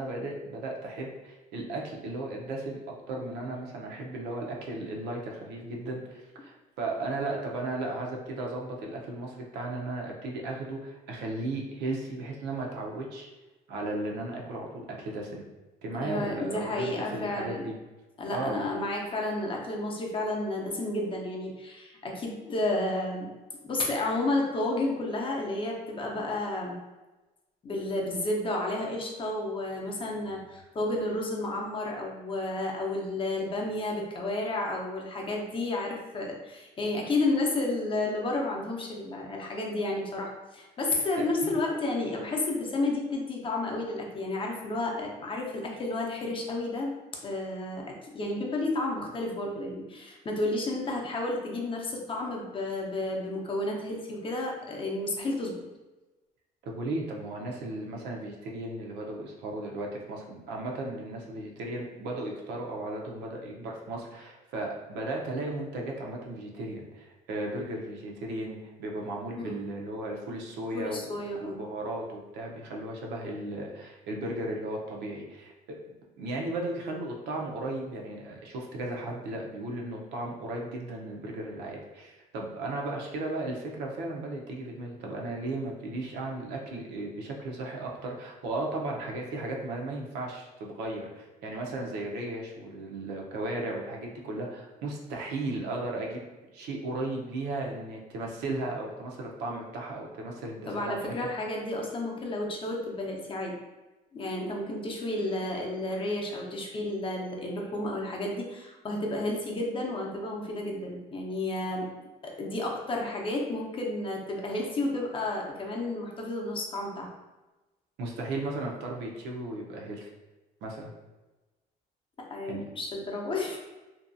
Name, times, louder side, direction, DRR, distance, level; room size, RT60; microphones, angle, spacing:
voice 1, 0.0-2.8 3.1-13.3 13.7-15.4 15.8-17.7 18.3-18.6 41.2-41.5 56.6-71.1 71.4-75.8 76.2-96.2 96.5-101.1 118.0-120.1 120.6-120.9 122.4-122.7, right 2 dB, 85° right, -1 dB, 0.6 m, -35 dB
voice 2, 16.0-17.6 18.2-23.3 23.6-26.8 27.6-46.9 47.2-55.6 69.4-69.7 70.7-71.6 100.7-103.5 104.1-111.9 112.2-117.1 122.3-123.6, left 2 dB, 30° left, -1 dB, 0.6 m, -31 dB
2.6 x 2.2 x 2.5 m, 1.1 s
cardioid pair, 110°, 17 cm